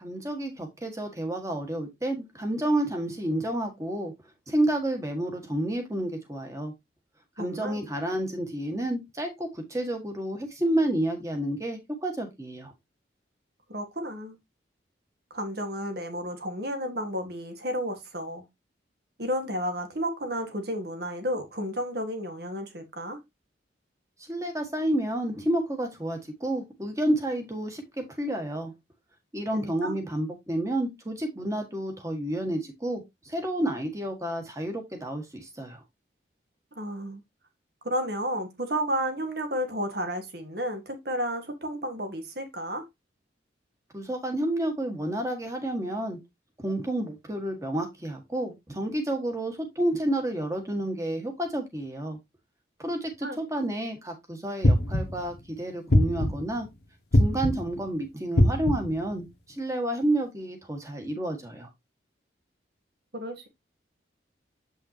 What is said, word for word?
감정이 격해져 대화가 어려울 땐 감정을 잠시 인정하고 생각을 메모로 정리해 보는 게 좋아요. 감정이 정말? 가라앉은 뒤에는 짧고 구체적으로 핵심만 이야기하는 게 효과적이에요. 그렇구나. 감정을 메모로 정리하는 방법이 새로웠어. 이런 대화가 팀워크나 조직 문화에도 긍정적인 영향을 줄까? 신뢰가 쌓이면 팀워크가 좋아지고 의견 차이도 쉽게 풀려요. 이런 진짜? 경험이 반복되면 조직 문화도 더 유연해지고 새로운 아이디어가 자유롭게 나올 수 있어요. 아, 그러면 부서 간 협력을 더 잘할 수 있는 특별한 소통 방법이 있을까? 부서 간 협력을 원활하게 하려면 공통 목표를 명확히 하고 정기적으로 소통 채널을 열어두는 게 효과적이에요. 프로젝트 아, 초반에 각 부서의 역할과 기대를 공유하거나 중간 점검 미팅을 활용하면 신뢰와 협력이 더 잘 이루어져요. 그럴 수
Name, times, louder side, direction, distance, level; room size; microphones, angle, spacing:
voice 1, 0.0-4.1 4.5-6.7 7.4-12.7 24.2-28.7 29.3-35.8 43.9-46.2 46.6-52.2 52.8-56.7 57.1-61.7, right 1 dB, 15° right, 1.5 m, -30 dB
voice 2, 7.4-7.8 13.7-14.4 15.3-18.4 19.2-23.2 29.5-30.0 36.8-37.2 37.8-42.8 53.2-53.4 63.1-63.5, equal, 55° right, 1.6 m, -32 dB
sound 1, 54.6-55.3 55.9-56.6 57.1-57.8 58.4-59.0, left 1 dB, 55° left, 1.3 m, -22 dB
7.7 x 5.5 x 2.8 m
head